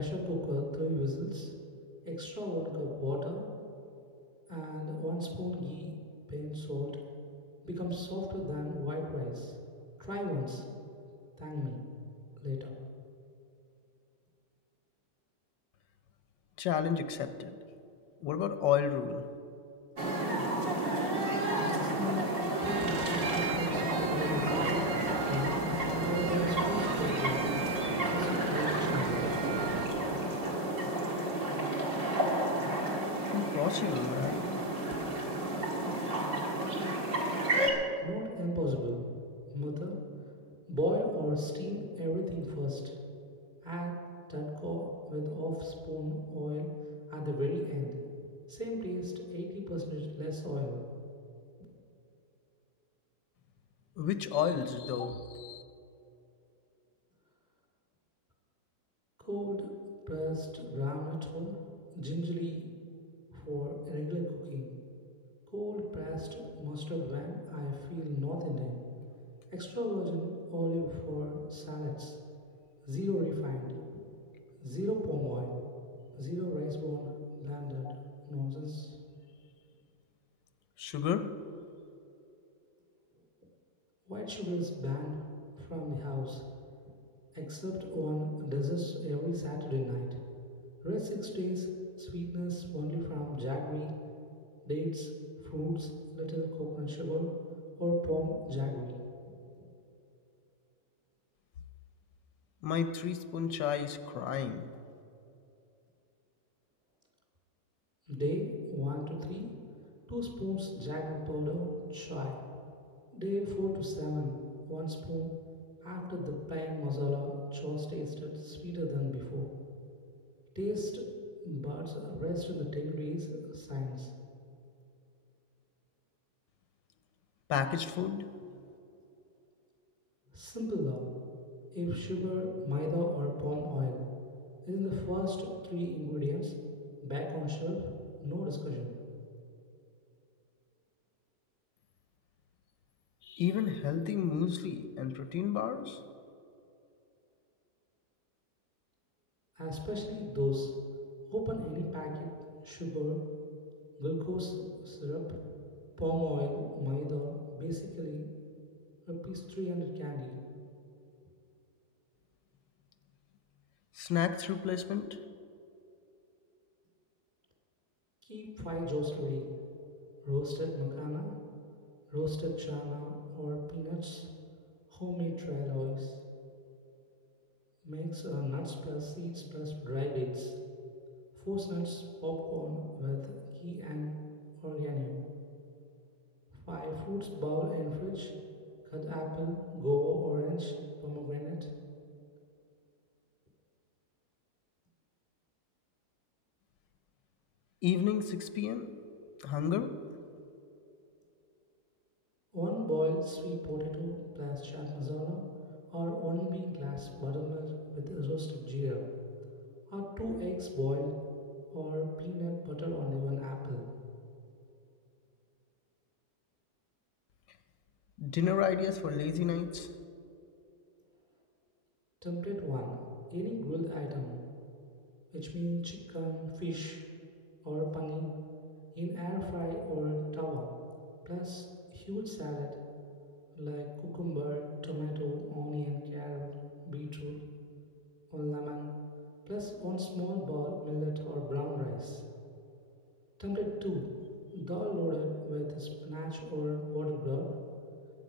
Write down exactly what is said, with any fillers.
Pressure cooker, three whistles, extra one cup water, and one spoon ghee, pinch salt, becomes softer than white rice. Try once. Thank me later. Challenge accepted. What about oil rule? If it's not very hot, then more than a spoonful will cause reaction there. Impossible, right? Not impossible. Mother, boil or steam everything first. Add tatko with half spoon oil at the very end. Same taste, eighty percent less oil. Which oils, though? Cold pressed groundnut oil, gingerly for regular cooking. Cold pressed mustard when I feel North Indian. Extra virgin olive for salads. Zero refined. Zero palm oil. Zero rice bone blended. Nonsense. Sugar? White sugar is banned from the house, except on desserts every Saturday night. Rest six days, sweetness only from jaggery, dates, fruits, little coconut sugar, or palm jaggery. My three spoon chai is crying. Day one to three, two spoons jaggery powder chai. Day four to seven, one spoon after the plain masala sauce tasted sweeter than before. Taste buds rest in the degrees signs. Packaged food? Simple love. If sugar, maida, or palm oil is in the first three ingredients, back on shelf, no discussion. Even healthy muesli and protein bars? Especially those. Open any packet, sugar, glucose syrup, palm oil, maida, basically rupees three hundred candy. Snacks replacement? Keep five jars ready. Roasted makana, roasted chana or peanuts, homemade trail oils. Makes uh, nuts plus seeds plus dry dates. Force nuts popcorn with ghee and oregano. five fruits bowl in fridge. Cut apple, guava, orange, pomegranate. Evening six p m? Hunger? one boiled sweet potato plus chaat masala or one bean glass buttermilk with roasted jeera or two eggs boiled or peanut butter on the one apple. Dinner ideas for lazy nights? Template one. Any grilled item, which means chicken, fish, or paneer in air fry or tawa, plus huge salad like cucumber, tomato, onion, carrot, beetroot, or lemon, plus one small bowl millet or brown rice. Template two. Dal loaded with spinach or buttergourd,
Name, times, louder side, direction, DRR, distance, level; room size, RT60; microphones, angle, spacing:
voice 1, 0.0-1.5 2.0-3.5 4.5-5.9 6.3-6.9 7.6-9.6 10.0-10.6 11.4-11.8 12.4-12.7 21.6-22.3 22.6-24.9 25.3-25.6 26.0-27.4 28.1-29.3 38.0-39.0 39.5-40.0 40.7-42.9 43.6-43.9 44.3-46.7 47.1-47.9 48.5-50.8 59.2-59.7 60.1-61.6 61.9-62.7 63.3-64.7 65.5-68.8 69.5-72.2 72.8-73.7 74.6-75.6 76.1-77.1 77.4-77.9 78.3-79.0 84.1-85.3 85.6-86.5 87.3-90.2 90.8-91.7 92.0-93.9 94.6-95.1 95.4-97.3 97.8-98.9 108.1-109.5 110.1-112.4 113.1-114.4 114.7-115.3 115.8-119.5 120.5-121.0 121.4-124.1 130.3-131.1 131.7-134.0 134.7-136.5 137.0-137.9 138.2-138.9 149.6-150.7 151.3-152.3 152.6-153.2 154.0-155.4 156.0-158.3 159.1-160.3 168.2-169.5 170.2-171.3 172.1-174.3 174.9-176.2 177.8-180.5 181.4-184.1 184.6-185.2 186.5-188.3 188.9-190.7 191.0-191.7 202.5-205.4 205.9-209.1 209.9-211.1 211.7-213.9 222.2-223.0 223.3-224.4 225.3-227.0 227.6-228.3 228.9-230.7 231.3-231.6 231.9-232.7 233.5-236.5 236.8-237.4 238.3-238.9 239.5-242.2 243.4-244.1 244.5-247.5, left 1 dB, 25° right, -1 dB, 2.4 m, -35 dB
voice 2, 16.6-17.5 18.2-19.2 33.3-34.5 54.0-55.6 77.8-77.9 80.8-81.3 102.6-104.7 127.5-128.2 143.2-146.0 163.9-165.2 197.8-198.9 199.4-199.9 218.2-219.9, left 8 dB, 85° left, 9 dB, 1.4 m, -32 dB
sound 1, 20.0-37.7, right 1 dB, 45° right, 2.1 m, -32 dB
sound 2, 22.6-29.9, right 4 dB, 80° right, 1.9 m, -36 dB
21.0 x 8.4 x 5.2 m, 2.8 s
omnidirectional pair, 1.9 m